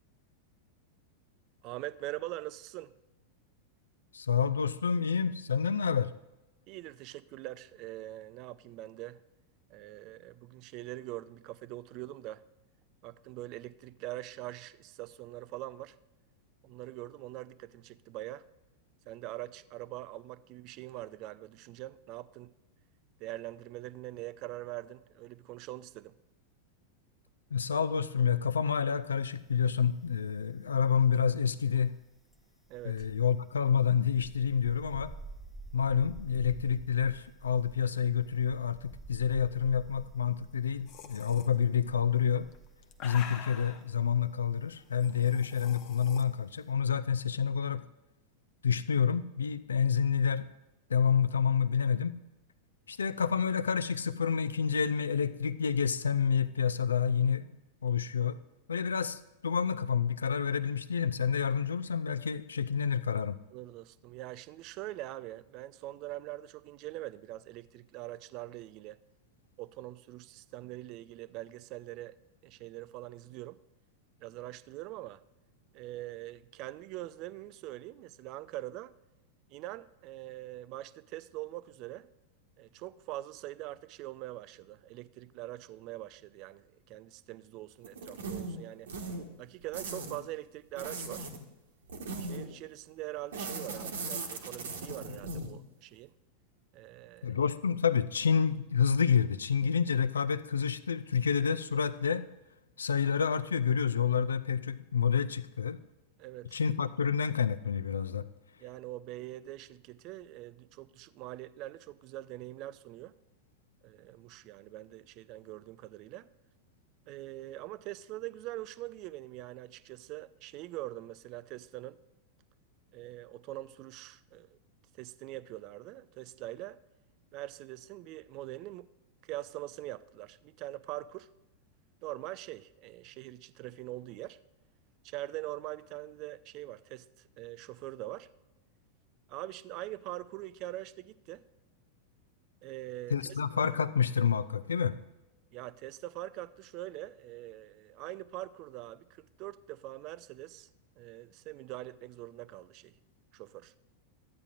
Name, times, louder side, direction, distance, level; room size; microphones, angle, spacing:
voice 1, 1.6-2.9 6.7-9.2 9.7-12.4 13.0-16.0 16.6-18.5 19.1-22.5 23.2-26.1 32.7-33.1 63.5-69.0 69.6-72.2 72.4-73.6 74.2-75.2 75.7-78.9 79.5-82.1 82.6-88.9 89.4-91.3 92.2-96.1 96.7-97.4 106.2-106.6 108.6-113.1 113.8-116.3 117.1-122.0 122.9-124.6 125.0-126.8 127.3-128.9 129.2-131.3 132.0-134.4 135.0-138.3 139.3-141.4 142.6-143.3 145.5-150.7 151.0-153.0 153.3-153.7, right 16 dB, 40° right, 0.3 m, -43 dB
voice 2, 4.1-6.1 27.5-31.9 32.8-35.1 35.7-42.5 43.0-47.8 48.6-50.5 50.9-52.1 52.9-57.5 57.8-58.4 58.7-63.4 97.2-102.3 102.8-105.8 106.5-108.3 143.1-145.0, left 7 dB, 70° left, 0.4 m, -28 dB
sound 1, 29.6-30.4 30.6-44.2 44.4-44.7, right 2 dB, ahead, 0.6 m, -49 dB
sound 2, 40.9-41.5 42.4-43.8 44.9-46.2, left 8 dB, 40° left, 0.8 m, -45 dB
sound 3, 87.8-88.6 88.9-89.2 89.7-90.2 90.8-91.4 91.9-92.5 93.3-95.5, right 3 dB, 65° right, 1.2 m, -38 dB
14.0 x 9.4 x 2.5 m
figure-of-eight pair, 90°, 0 cm